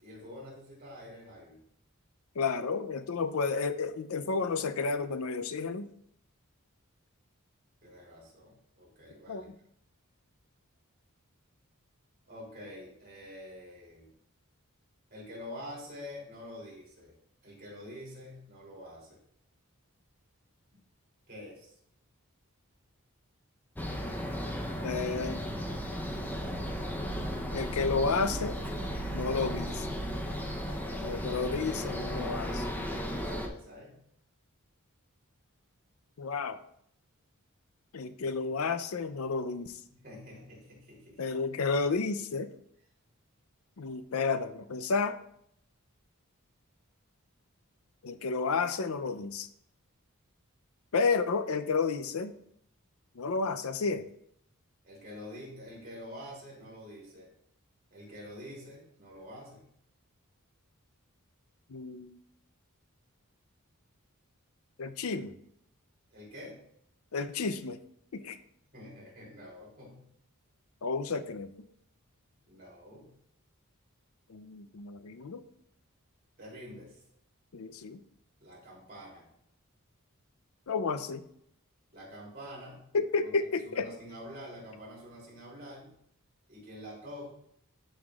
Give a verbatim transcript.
Y el fuego necesita aire en aire. Claro, ya tú no puedes, el, el- el fuego no se crea donde no hay oxígeno. Tienes razón. Ok, válida. Ok, eh, el que lo hace no lo dice. El que lo dice no lo hace. ¿Qué es? Eh, el que lo hace, no lo dice. El que lo dice, no lo hace. Esa es. Wow. El que lo hace, no lo dice. Pero el que lo dice, y espérate, para pensar, el que lo hace, no lo dice. Pero el que lo dice, no lo hace, así es. El que lo di- el que lo hace no lo dice. El que lo dice no lo hace. Mm, El chisme, ¿El qué? el chisme, No, o un secreto. no. Mm, Me rindo. Te rindes. Sí, sí. La campana. ¿Cómo así? La campana suena sin hablar, la campana suena sin hablar. Y quien la toca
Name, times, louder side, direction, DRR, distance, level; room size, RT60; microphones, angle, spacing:
voice 1, 0.0-1.6 7.8-9.5 12.3-14.1 15.1-17.2 17.4-19.2 21.3-21.7 30.6-32.3 32.8-33.9 39.9-41.3 54.8-57.3 57.9-59.6 66.1-66.6 68.7-70.0 72.5-73.1 76.4-77.0 78.4-79.3 81.9-82.8 83.2-83.3 83.6-85.9 86.5-87.3, left 1 dB, 45° right, -4 dB, 3.0 m, -47 dB
voice 2, 2.4-5.9 9.3-9.4 24.8-25.5 27.5-28.6 29.1-29.9 31.0-32.6 36.2-36.6 37.9-39.8 41.2-42.5 43.8-45.2 48.0-49.5 50.9-52.3 53.2-54.0 61.7-62.1 64.8-65.3 67.1-67.8 68.1-68.4 70.8-71.5 74.3-75.4 77.5-78.0 80.7-81.2 82.9-83.9, left 4 dB, 75° left, 11 dB, 0.5 m, -31 dB
sound 1, 23.7-33.5, equal, 10° left, 0.7 m, -35 dB
11.5 x 5.7 x 2.4 m, 0.71 s
head